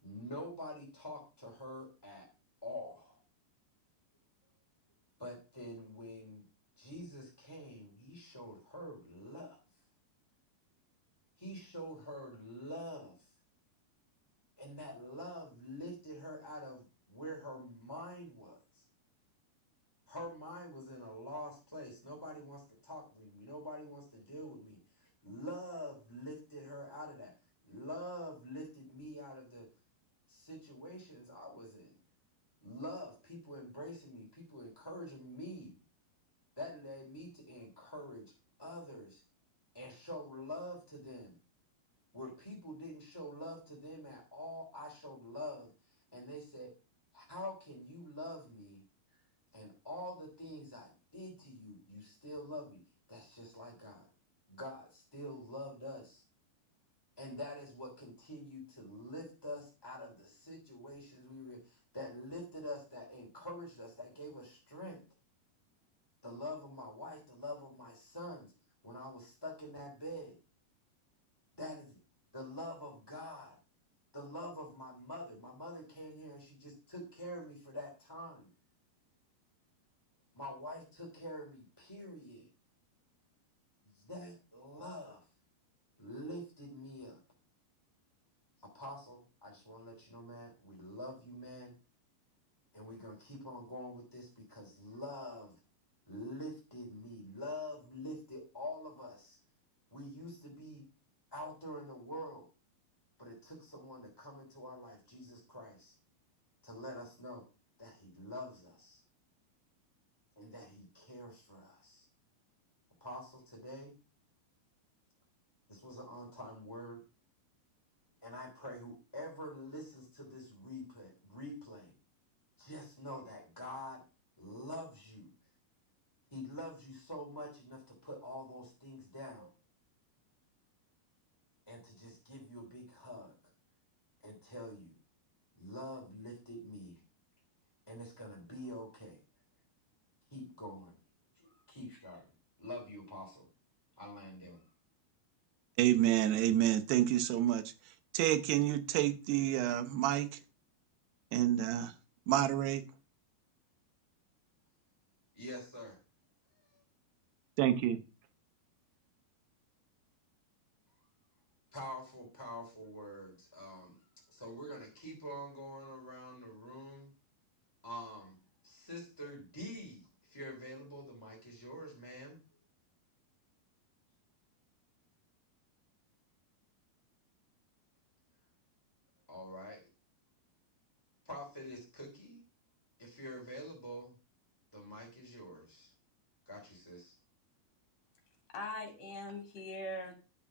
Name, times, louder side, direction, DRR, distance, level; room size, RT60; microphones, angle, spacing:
voice 1, 0.0-2.3 2.6-3.2 5.2-6.4 6.8-9.6 11.4-13.3 14.6-18.9 20.1-27.3 27.6-29.7 30.3-31.9 32.6-35.8 36.6-38.3 38.6-39.2 39.7-41.3 42.1-46.7 47.1-48.8 49.5-52.8 53.1-54.1 54.5-56.2 57.2-65.0 66.2-68.5 68.8-70.4 71.6-72.0 72.3-73.6 74.1-78.5 80.3-82.5 83.9-85.2 86.0-87.2 88.6-91.7 92.7-95.6 96.1-99.4 99.9-100.8 101.3-102.5 103.2-105.9 106.6-107.4 107.8-109.0 110.4-112.1 113.0-113.9 115.7-117.0 118.2-121.9 122.6-124.0 124.4-125.3 126.3-129.5 131.7-133.3 134.2-135.0 135.5-137.0 137.9-139.2 140.3-141.0 141.3-143.5 144.0-144.6 155.3-156.0 156.7-156.8 161.7-167.1 167.8-172.4 179.3-179.9 181.2-182.4 183.0-184.1 184.7-185.9 186.4-187.2, left 1 dB, 5° left, -2 dB, 2.7 m, -46 dB
voice 2, 145.8-147.6 148.1-150.4 151.3-151.9 152.3-152.8 157.6-158.0, right 12 dB, 80° right, 9 dB, 3.0 m, -29 dB
voice 3, 188.5-190.1, left 1 dB, 45° left, 3 dB, 3.8 m, -41 dB
12.0 x 6.7 x 5.9 m, 0.32 s
omnidirectional pair, 4.8 m